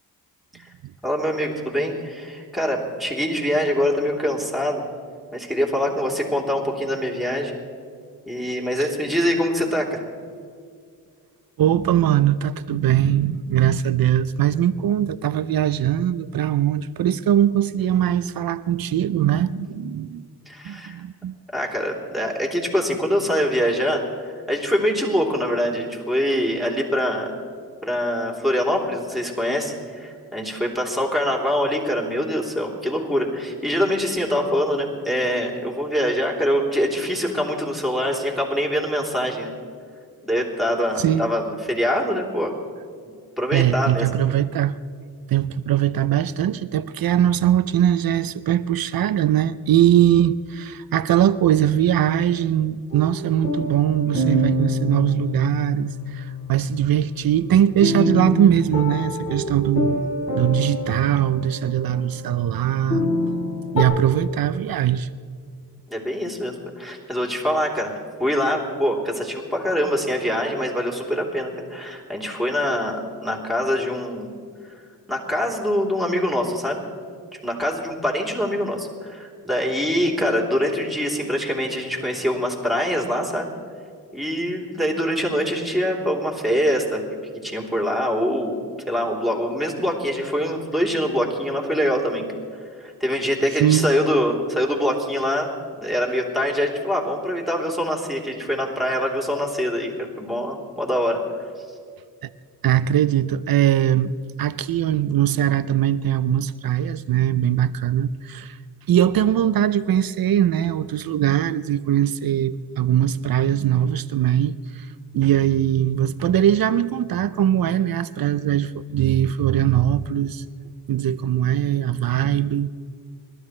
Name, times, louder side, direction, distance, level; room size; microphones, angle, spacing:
voice 1, 1.0-4.8 5.3-7.5 8.3-10.0 20.5-21.0 21.5-27.3 27.8-39.5 40.2-42.5 43.4-44.0 62.0-62.1 65.9-74.3 75.1-76.8 77.4-83.5 84.1-87.0 87.4-88.6 88.9-92.3 92.8-99.9 100.2-101.6, equal, ahead, 3.3 m, -24 dB
voice 2, 11.6-20.3 20.6-21.3 41.0-41.3 43.5-44.8 45.3-60.0 60.3-63.0 63.7-65.1 93.6-93.9 102.2-102.3 102.6-104.1 104.4-108.6 108.9-114.9 115.1-120.4 120.9-122.7, right 11 dB, 65° right, 0.6 m, -21 dB
sound 1, 52.9-63.8, left 1 dB, 50° left, 3.8 m, -27 dB
28.0 x 13.0 x 3.2 m
cardioid pair, 65°, 38 cm